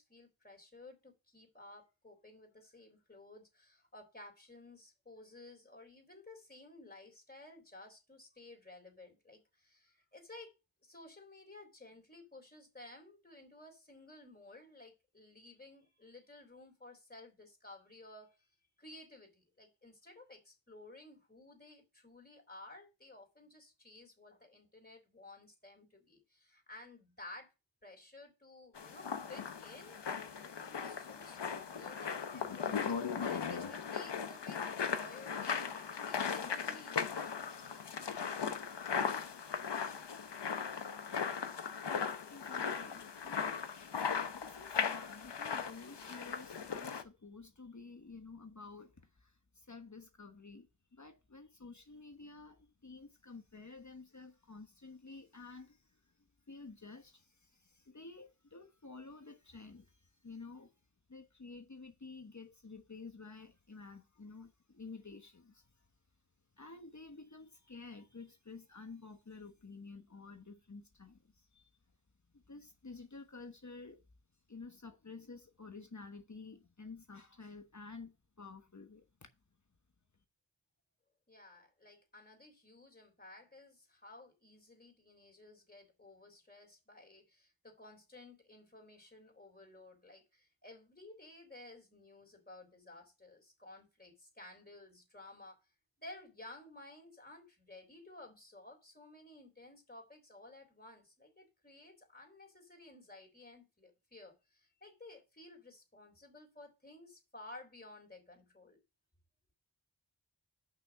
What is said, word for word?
feel pressure to keep up, coping with the same clothes or captions, poses, or even the same lifestyle just to stay relevant. Like, it's like social media gently pushes them to into a single mold, like leaving little room for self discovery or creativity. Like, instead of exploring who they truly are, they often just chase what the internet wants them to be. And that pressure to, you know, fit in, it becomes so stronger than ever, because it takes away the joy of being genuinely you. Yeah, because those moments are supposed to be, you know, about self discovery. But when social media teens compare themselves constantly and feel judged, they don't follow the trend. You know, their creativity gets replaced by ima- you know limitations, and they become scared to express unpopular opinion or different styles. This digital culture, you know, suppresses originality in subtle and powerful way. Yeah, like another huge impact is how easily teenagers get overstressed by the constant information overload. Like, every day there's news about disasters, conflicts, scandals, drama. Their young minds aren't ready to absorb so many intense topics all at once. Like, it creates unnecessary anxiety and fle- fear. Like, they feel responsible for things far beyond their control.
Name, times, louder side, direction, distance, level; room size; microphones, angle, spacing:
voice 1, 0.0-10.5 10.8-18.5 18.8-27.5 27.8-37.4 81.3-95.6 96.0-108.8, left 2 dB, 20° left, 3.7 m, -55 dB
sound 1, 28.8-47.0, left 6 dB, 70° left, 0.9 m, -38 dB
voice 2, 42.3-43.7 44.3-55.9 56.2-60.7 61.1-65.7 66.6-71.2 71.5-71.7 72.5-74.0 74.5-79.0, left 4 dB, 40° left, 1.2 m, -51 dB
6.3 x 5.9 x 5.9 m
wide cardioid pair, 50°, 44 cm